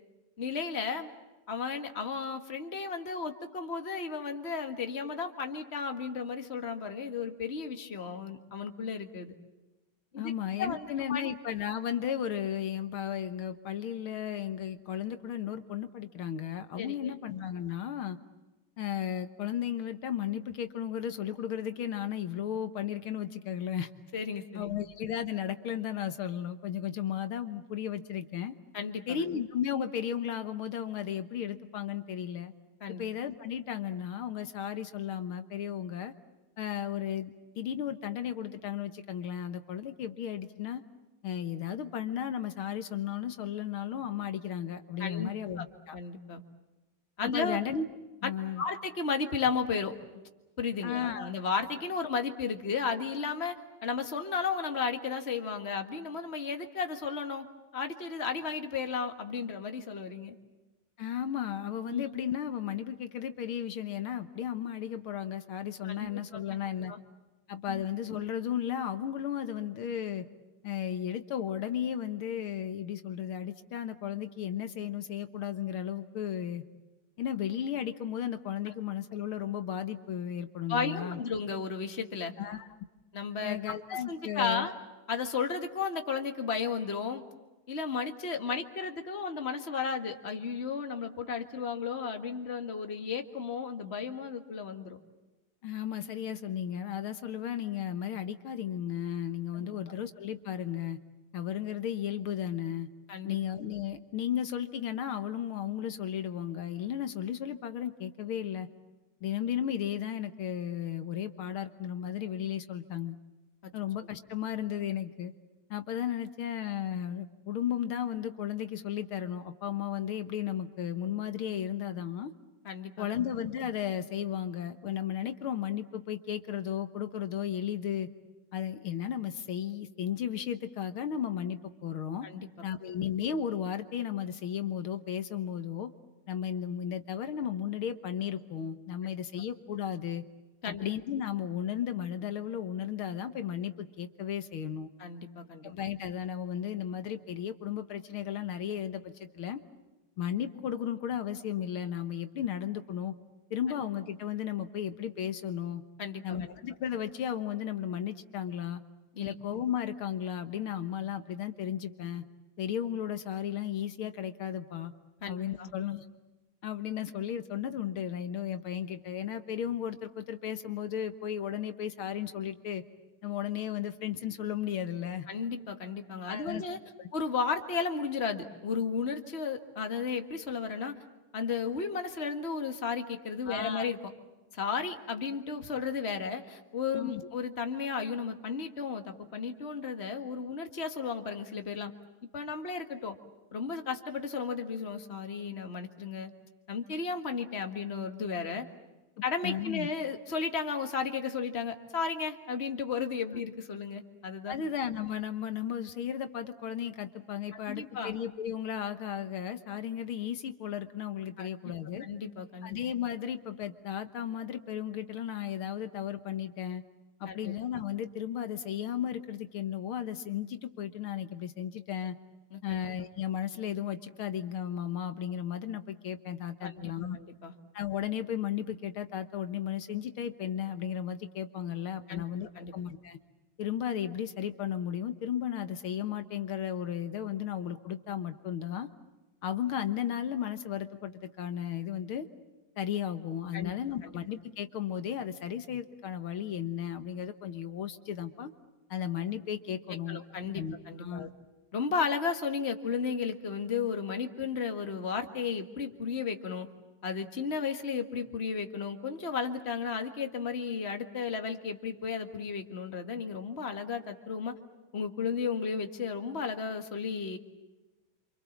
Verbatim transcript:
நிலையில அவன் அவன் ஃப்ரெண்டே வந்து ஒத்துக்கும்போது, இவன் வந்து அவன் தெரியாம தான் பண்ணிட்டான் அப்டின்ற மாரி சொல்றான் பாருங்க. இது ஒரு பெரிய விஷயம் அவன் அவனுக்குள்ள இருக்கிறது. ஆமா. இதுகிட்ட எனக்கு வந்துட்டு என்னன்னா, மனி இப்ப நான் வந்து ஒரு என் ப எங்க பள்ளியில எங்க குழந்தை கூட இன்னொரு பொண்ணு படிக்கிறாங்க. அவங்க சரிங்க. என்ன பண்றாங்கன்னா, அ குழந்தைங்கள்ட்ட மன்னிப்பு கேட்கணுங்கிறத சொல்லிக் குடுக்குறதுக்கே நானா இவ்ளோ பண்ணியிருக்கேன்னு வச்சுக்கோங்களேன். சரிங்க, சரிங்க. அவங்க எளிதா அது நடக்கலன்னு தான் நான் சொல்லணும். கொஞ்சம் கொஞ்சமா தான் புரிய வச்சிருக்கேன். கண்டிப்பா, தெரியல கண்டிப்பா. இன்னுமே அவங்க பெரியவங்களா ஆகும்போது அவங்க அத எப்படி எடுத்துப்பாங்கன்னு தெரியல. இப்ப கண்டிப்பா. ஏதாவது பண்ணிட்டாங்கன்னா, அவங்க சாரி சொல்லாம பெரியவங்க ஒரு திடீர்னு ஒரு தண்டனை குடுத்துட்டாங்கன்னு வச்சுக்கோங்களேன், அந்த குழந்தைக்கு எப்படி ஆயிடுச்சுன்னா, அ ஏதாவது பண்ணா நம்ம சாரி சொன்னாலும், சொல்லனாலும் அம்மா அடிக்கிறாங்க அப்படிங்கிற மாரி அவ கண்டிப்பா, வந்துட்டா. கண்டிப்பா. அப்ப அது தண்டனை ஆ, அந்த வார்த்தைக்கு மதிப்பு இல்லாம போயிரும். ஆ, புரியுதுங்களா? அந்த வார்த்தைக்குன்னு ஒரு மதிப்பு இருக்கு. அது இல்லாம நம்ம சொன்னாலும் அவங்க நம்மள அடிக்க தான் செய்வாங்க. அப்டின்னும்போது நம்ம எதுக்கு அத சொல்லணும்? அடிச்சுட்டு அடி வாங்கிட்டு போயிரலாம் அப்டின்ற மாரி சொல்ல வர்றீங்க. ஆமா. அவ வந்து ம். எப்படின்னா, அவ மன்னிப்பு கேட்கிறதே பெரிய விஷயம். ஏன்னா, அப்படியே அம்மா அடிக்க போறாங்க. சாரி சொன்னா என்ன? கண்டிப்பா, சொல்லனா என்ன? கண்டிப்பா. அப்ப அது ம். வந்து சொல்றதும் இல்ல. அவங்களும் அத வந்து அ எடுத்த உடனேயே வந்து எப்படி சொல்றது? அடிச்சுட்டா அந்த குழந்தைக்கு என்ன செய்யணும்? செய்யக்கூடாதுங்கிற அளவுக்கு ஏன்னா வெளியிலயே அடிக்கும்போது அந்த குழந்தைக்கு மனசளவுல ரொம்ப பாதிப்பு ஏற்படும் இல்லையா? பயம் வந்துருங்க ஒரு விஷயத்துல. ஆ, நம்ப எனக்கு தப்பு அதுதான் எனக்கு செஞ்சுட்டா, அத சொல்றதுக்கும் அந்த குழந்தைக்கு பயம் வந்துரும். இல்ல மன்னிச்சு மன்னிக்கிறதுக்கும் அந்த மனசு வராது. "ஐய்யய்யோ! நம்மள போட்டு அடிச்சுருவாங்களோ!" அப்டின்ற அந்த ஒரு ஏக்கமோ, அந்த பயமோ அதுக்குள்ள வந்துரும். ஆமா. சரியா சொன்னீங்க. நான் அதான் சொல்லுவேன், "நீங்க அது மாரி அடிக்காதீங்கங்க. நீங்க வந்து ஒரு கண்டிப்பா, தடவ சொல்லி பாருங்க. தவறுங்கிறது இயல்பு தான. நீங்க கண்டிப்பா, நீ நீங்க சொல்ட்டீங்கன்னா, அவளும் அவங்களும் சொல்லிடுவாங்க. இல்ல நான் சொல்லி சொல்லி பார்க்குறேன் கேட்கவே இல்ல. தினம் தினம் இதே தான் எனக்கு ஒரே பாடா இருக்குங்கிற மாதிரி வெளியிலயே சொல்ட்டாங்க." ரொம்ப அச்சச்சோ! கஷ்டமா இருந்தது எனக்கு. நான் அப்பதான் நெனச்சேன், குடும்பம் தான் வந்து குழந்தைக்கு சொல்லி தரணும். அப்பா, அம்மா வந்து எப்படி நமக்கு முன்மாதிரியா இருந்தா தான் கண்டிப்பா, குழந்தை கண்டிப்பா. வந்து அத செய்வாங்க. இப்ப நம்ம நெனைக்கிறோம் மன்னிப்பு போய் கேட்கிறதோ, குடுக்குறதோ எளிது. அது ஏன்னா நம்ம செய் செஞ்ச விஷயத்துக்காக நம்ம மன்னிப்பு கோர்றோம். கண்டிப்பா, நாம இனிமே ஒரு வார்த்தைய நம்ம அத செய்யும்போதோ, பேசும்போதோ, நம்ம இந்த இந்த தவற நம்ம முன்னாடியே பண்ணியிருக்கோம். நம்ம இத கண்டிப்பா, செய்யக்கூடாது. கண்டிப்பா, அப்படின்னு நாம உணர்ந்து மனதளவுல உணர்ந்தா தான் போய் மன்னிப்பு கேட்கவே செய்யணும். கண்டிப்பா, என் கண்டிப்பா. பையன்ட்ட அதான் நம்ம வந்து இந்த மாதிரி பெரிய குடும்ப பிரச்சனைகள்லாம் நெறைய இருந்த பட்சத்தில மன்னிப்பு கொடுக்கணும்னு கூட அவசியம் இல்ல. நாம எப்படி நடந்துக்கணும்? திரும்ப அவங்க கண்டிப்பா, கிட்ட வந்து நம்ம போய் எப்படி பேசணும்? கண்டிப்பா, நம்ம கண்டிப்பா. நடந்துக்கிறத வச்சே அவங்க வந்து நம்மள மன்னிச்சுட்டாங்களா? இல்ல இல்ல. கோவமா இருக்காங்களா? அப்படின்னு நான் அம்மாலாம் அப்படிதான் தெரிஞ்சுப்பேன். பெரியவங்களோட சாரிலாம் ஈஸியா கிடைக்காதுப்பா. அப்படின்னு கண்டிப்பா, சொல்லலாம். அப்படின்னு நான் சொல்லி சொன்னது உண்டு. நான் இன்னும் என் பையன்கிட்ட. ஏன்னா பெரியவங்க ஒருத்தருக்கு ஒருத்தர் பேசும்போது போய் உடனே போய் சாரின்னு சொல்லிட்டு, நம்ம உடனே வந்து ஃப்ரெண்ட்ஸ்ன்னு சொல்ல முடியாதுல்ல. கண்டிப்பா, கண்டிப்பாங்க. அது அதனால வந்து சொல்லிருவேன். ஒரு வார்த்தையால முடிஞ்சிராது. ஒரு உணர்ச்சி அதாவது எப்படி சொல்ல வரேன்னா, அந்த உள் மனசுல இருந்து ஒரு சாரி கேட்கறது வேற ஆ. மாரி இருக்கும். சாரி அப்டின்ட்டு சொல்றது வேற. ஒரு ம். ஒரு தன்மையா, ஐயோ! நம்ம பண்ணிட்டோம், தப்பு பண்ணிட்டோன்றத ஒரு உணர்ச்சியா சொல்லுவாங்க பாருங்க சில பேர்லாம். இப்ப நம்மளே இருக்கட்டும். ரொம்ப கஷ்டப்பட்டு சொல்லும்போது எப்படி சொல்லுவோம், "சாரி நான் மன்னிச்சுடுங்க. நான் தெரியாம பண்ணிட்டேன்" அப்டின்னு ஒரு இது வேற. ஆ. கடமைக்குன்னு சொல்லிட்டாங்க, அவங்க சாரி கேட்க சொல்லிட்டாங்க. "சாரிங்க" அப்டின்ட்டு போறது எப்படி இருக்கு சொல்லுங்க? அதுதான் அதுதான் நம்ம நம்ம நம்ம செய்றத பார்த்து குழந்தைங்க கத்துப்பாங்க. இப்ப அடுத்து கண்டிப்பா. பெரிய பெரியவங்களா ஆக ஆக சாரிங்கிறது ஈஸி போல இருக்குன்னு அவங்களுக்கு கண்டிப்பா, தெரியக்கூடாது. கண்டிப்பா, அதே கண்டிப்பா, மாதிரி இப்ப பெ தாத்தா மாதிரி பெரியவங்க கிட்டலாம் நான் ஏதாவது தவறு பண்ணிட்டேன் அப்படின்னு கண்டிப்பா. நான் வந்து திரும்ப அத செய்யாம இருக்கிறதுக்கு என்னவோ, அத செஞ்சுட்டு போயிட்டு நான் அன்னைக்கு இப்படி செஞ்சுட்டேன். ம். கண்டிப்பா, நீங்க மனசுல எதுவும் வச்சுக்காதீங்க மாமா அப்படிங்கிற மாதிரி நான் போய் கேட்பேன் கண்டிப்பா, தாத்தாட்டலாம். கண்டிப்பா, நான் உடனே போய் மன்னிப்பு கேட்டா தாத்தா உடனே மன்னி செஞ்சுட்டா இப்ப என்ன? அப்படிங்கிற மாதிரி கேட்பாங்கல்ல. அப்ப நான் வந்து கண்டிப்பா, கேட்க கண்டிப்பா, மாட்டேன். திரும்ப அத எப்படி சரி பண்ண முடியும்? திரும்ப நான் அத செய்ய மாட்டேங்கிற ஒரு இத வந்து நான் உங்களுக்கு குடுத்தா மட்டும் தான், அவங்க அந்த நாள்ல மனசு வருத்தப்பட்டதுக்கான இது வந்து சரியாகும். அதனால கண்டிப்பா, நம்ம கண்டிப்பா, மன்னிப்பு கேட்கும்போதே, அத சரி செய்றதுக்கான வழி என்ன? அப்படிங்கிறத கொஞ்சம் யோசிச்சு தான்ப்பா அந்த மன்னிப்பே கேட்கணும். கேட்கணும். கண்டிப்பா, அப்படின்னா. ஆ. கண்டிப்பா. ரொம்ப அழகா சொன்னீங்க. குழந்தைங்களுக்கு வந்து ஒரு மன்னிப்புன்ற ஒரு வார்த்தைய எப்படி புரிய வைக்கணும்? அது சின்ன வயசுல எப்படி புரிய வைக்கணும்? கொஞ்சம் வளர்ந்துட்டாங்கன்னா, அதுக்கேத்த மாரி அடுத்த லெவலுக்கு எப்படி போய் அத புரிய வைக்கணுன்றத நீங்க ரொம்ப அழகா தத்ரூவமா உங்க குழந்தையும் உங்களையும் வச்சு ரொம்ப அழகா சொல்லி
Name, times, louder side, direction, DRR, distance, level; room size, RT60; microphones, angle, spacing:
voice 1, 0.4-1.1 1.5-9.3 10.1-10.3 10.6-11.3 16.8-17.1 24.1-24.8 28.7-29.2 32.8-33.1 45.0-45.6 45.9-46.4 47.2-47.6 48.6-49.9 50.6-57.5 57.7-60.4 61.9-62.0 65.8-66.4 66.9-67.0 67.7-67.8 80.7-82.3 83.1-83.8 84.1-84.7 85.1-87.2 87.7-95.0 99.6-99.8 103.1-103.4 113.6-113.7 122.7-123.2 132.2-132.5 140.6-140.9 145.0-145.7 156.0-156.5 159.2-159.3 165.2-165.7 175.3-176.8 177.1-181.0 181.3-184.0 184.5-191.9 192.3-193.2 193.5-196.3 196.7-198.7 199.2-204.6 207.7-208.1 211.4-211.7 212.0-212.8 217.3-217.5 222.5-222.8 226.6-227.5 232.1-232.2 232.6-232.7 243.5-243.7 250.1-251.3 251.7-256.7 257.0-264.6 264.9-267.4, left 5 dB, 30° left, 6 dB, 1.9 m, -34 dB
voice 2, 10.2-18.2 18.8-23.9 24.6-28.6 29.1-32.5 32.9-36.1 36.6-40.8 41.2-46.0 47.2-47.9 48.2-48.6 50.8-51.3 61.0-66.9 67.5-70.3 70.6-76.6 77.2-81.2 82.4-82.7 83.4-84.7 95.6-101.0 101.3-102.9 103.2-108.7 109.2-113.2 113.7-115.3 115.7-122.3 123.0-128.1 128.5-132.3 132.6-135.9 136.3-140.2 140.7-144.9 145.6-149.6 150.2-153.1 153.5-155.8 156.2-158.8 159.2-162.2 162.6-164.9 165.3-166.1 166.6-172.8 173.2-175.3 176.3-176.6 177.0-177.1 183.5-183.9 186.9-187.2 199.4-199.9 204.5-212.1 212.6-216.8 217.2-222.2 222.6-227.2 227.7-233.2 233.6-238.9 239.4-242.3 242.8-248.5 248.9-250.2 250.5-251.3, left 10 dB, 80° left, 9 dB, 2.1 m, -34 dB
28.5 x 26.5 x 7.3 m, 1.1 s
omnidirectional pair, 2.3 m